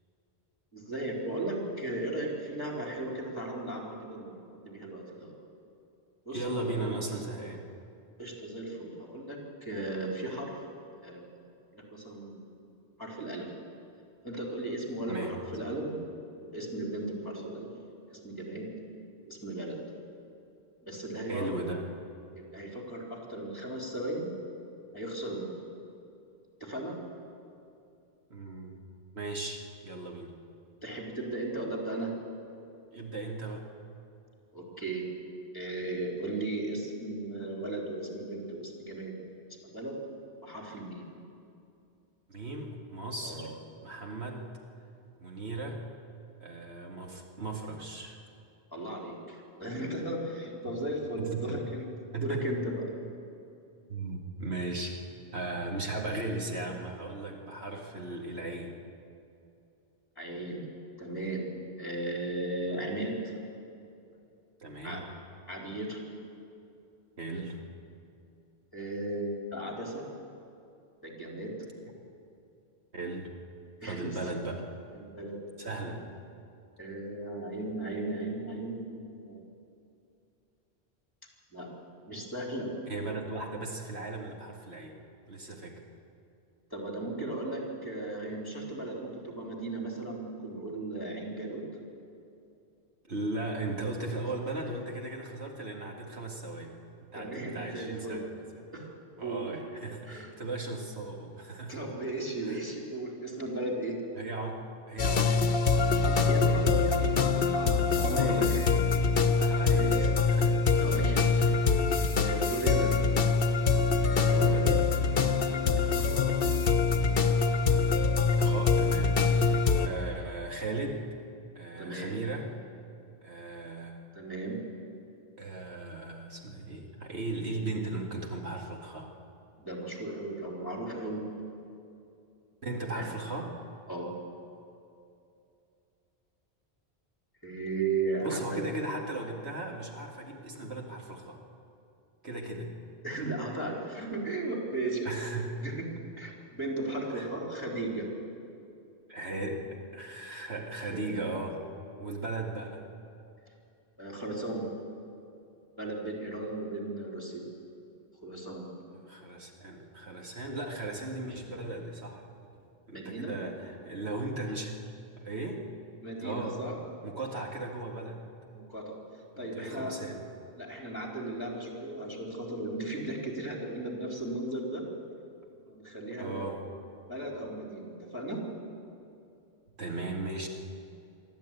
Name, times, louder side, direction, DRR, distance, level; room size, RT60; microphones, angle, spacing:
voice 1, 0.7-5.3 6.2-7.1 8.2-10.6 11.0-11.3 11.7-12.6 13.0-13.5 14.2-16.0 16.4-17.7 18.1-18.7 19.3-19.8 20.8-21.6 22.4-24.3 24.9-25.5 26.6-27.0 30.8-32.1 34.5-35.1 35.5-39.2 39.7-40.0 40.4-41.1 43.2-43.5 48.7-51.9 52.2-52.8 60.2-60.6 61.0-61.5 61.8-63.3 64.8-65.0 65.5-66.0 68.7-70.0 71.0-71.6 73.8-74.2 74.9-75.4 75.8-76.0 76.8-79.4 81.5-81.7 82.1-82.7 86.7-91.6 97.1-98.2 98.7-98.9 99.2-99.5 100.1-100.3 101.7-104.0 106.0-107.1 107.5-108.4 109.6-109.9 110.8-111.4 112.2-113.0 114.0-114.8 115.7-116.2 119.7-119.9 121.8-122.2 124.1-124.6 129.6-131.2 132.9-133.1 133.9-134.1 137.4-138.6 143.0-145.1 145.6-145.9 146.2-148.1 150.9-151.1 154.0-154.7 155.8-157.4 158.2-158.6 162.9-163.3 166.0-166.8 168.5-168.9 169.4-170.0 170.6-174.8 175.7-176.5 177.0-178.4, right 2 dB, 20° left, -1 dB, 4.1 m, -36 dB
voice 2, 6.3-7.7 15.1-15.3 21.3-21.8 28.3-28.8 29.1-30.3 32.9-33.7 42.3-43.5 43.8-44.5 45.2-45.8 46.4-48.2 51.2-51.6 52.1-52.5 53.9-55.0 55.3-58.8 64.6-65.1 67.2-67.6 72.9-73.3 73.8-74.7 75.6-76.0 82.9-85.0 85.3-85.8 93.1-96.8 97.1-98.2 99.2-101.9 102.5-102.6 104.2-105.5 108.0-108.8 109.4-110.6 111.4-111.6 114.1-114.9 118.4-119.2 119.8-121.1 121.6-122.5 123.2-124.0 125.4-129.1 132.6-133.6 138.2-141.4 142.2-142.7 145.0-145.6 147.1-147.3 149.1-149.6 149.9-151.6 152.0-152.8 159.0-162.2 162.9-164.8 165.2-165.6 166.2-166.6 167.0-168.2 169.3-170.3 176.2-176.6 179.8-180.5, right 2 dB, 80° right, 0 dB, 2.5 m, -37 dB
sound 1, 105.0-119.9, left 4 dB, 60° left, 1.1 m, -25 dB
23.0 x 14.0 x 9.1 m, 2.6 s
omnidirectional pair, 1.1 m